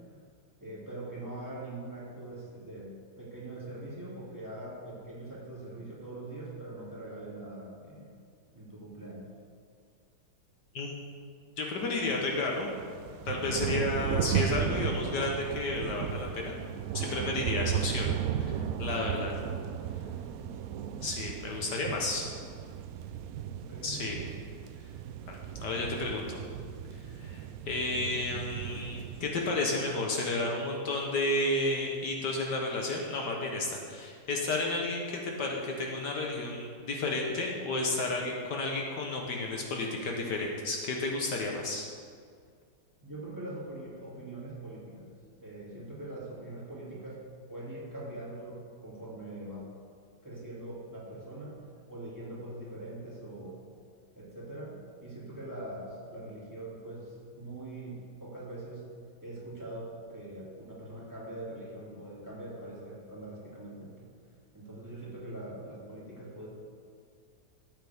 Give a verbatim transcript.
eh, pero que no haga ningún acto de, este- de pequeño de servicio o que haga pequeños actos de servicio todos los días, pero no te regale nada eh, en tu cumpleaños. Mm, Yo preferiría un regalo. Tal vez sería, si es algo, digamos, grande que de verdad valga la pena, sí preferiría esa opción. La verdad, sí, me gustaría más. Ok. Sí. Bueno, ahora yo te pregunto. Em, ¿qué te parece mejor? ¿Celebrar un montón de hitos en la relación? No, más bien esta. ¿Estar en alguien que te pare- que tenga una religión diferente o estar alguien- con alguien con opiniones políticas diferentes? ¿Qué te gustaría más? Yo creo que las opini- opiniones políticas. Eh, siento que las opiniones políticas pueden ir cambiando conforme va creciendo la persona o leyendo cosas diferentes o etcétera. Y siento que las, la religión, pues muy pocas veces he escuchado que una persona cambia de religión o de, cambia de parecer tan drásticamente. Entonces yo siento que la- las políticas, pues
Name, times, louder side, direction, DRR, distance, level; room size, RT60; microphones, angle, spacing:
voice 1, 0.6-8.1 8.5-9.3 21.7-21.9 23.6-24.2 43.0-45.1 45.4-47.2 47.5-49.7 50.2-51.6 51.9-53.7 54.2-58.8 59.2-64.1 64.5-66.5, right 1 dB, 10° right, -7 dB, 2.4 m, -43 dB
voice 2, 11.6-12.8 13.2-16.5 16.9-18.1 18.4-19.3 21.0-22.2 23.8-24.2 25.3-26.4 27.2-41.9, left 2 dB, 70° left, 0 dB, 1.6 m, -32 dB
sound 1, 11.8-29.2, right 9 dB, 75° right, 0.8 m, -35 dB
13.5 x 8.1 x 3.5 m, 2.1 s
omnidirectional pair, 2.0 m